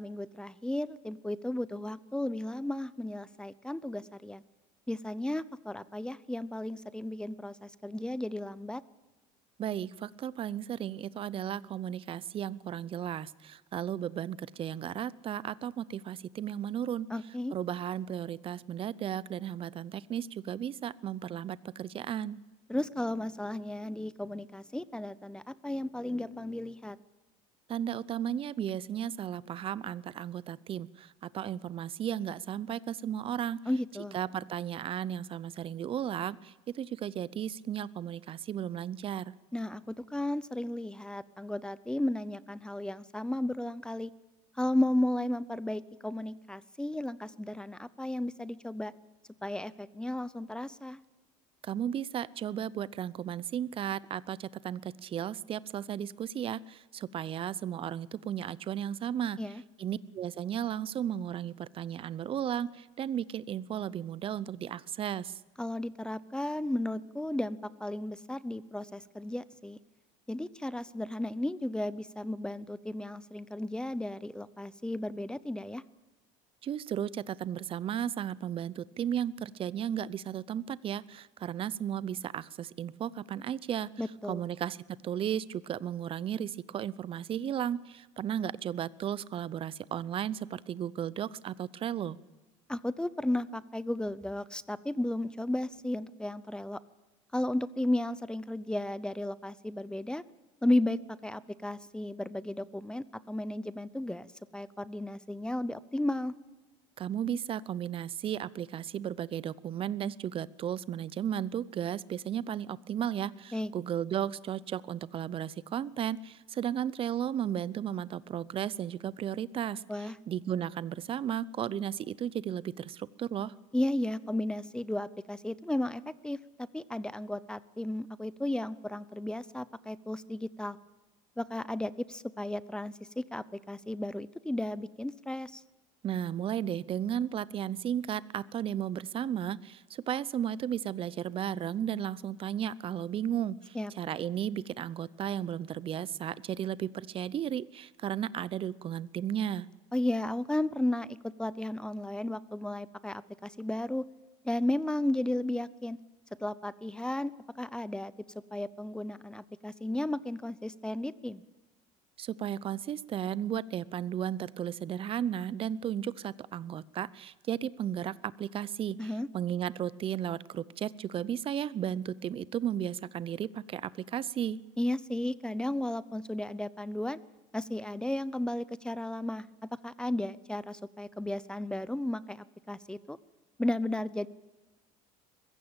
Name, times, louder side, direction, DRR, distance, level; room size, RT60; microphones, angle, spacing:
voice 1, 0.0-4.4 4.9-8.8 17.1-17.6 22.7-27.0 33.7-34.2 39.5-44.1 44.6-48.9 49.4-51.0 59.4-59.6 65.6-69.8 70.3-75.8 84.0-84.4 92.7-96.8 97.3-100.2 100.6-104.3 104.5-106.4 113.5-113.7 119.9-120.2 123.7-130.8 131.4-135.6 143.7-143.9 149.9-154.0 154.4-156.0 156.4-158.1 158.5-161.4 169.0-169.3 174.8-177.2 177.5-179.5 179.8-183.2 183.6-184.3, left 1 dB, 5° left, 17 dB, 0.7 m, -34 dB
voice 2, 9.6-17.1 17.5-22.4 27.7-33.6 34.1-39.3 51.6-59.4 59.8-65.4 76.6-83.9 84.3-92.2 107.0-123.5 136.0-149.7 162.2-174.6, right 10 dB, 35° right, 20 dB, 0.7 m, -34 dB
21.5 x 15.5 x 8.9 m, 1.2 s
supercardioid pair, 110°, 16 cm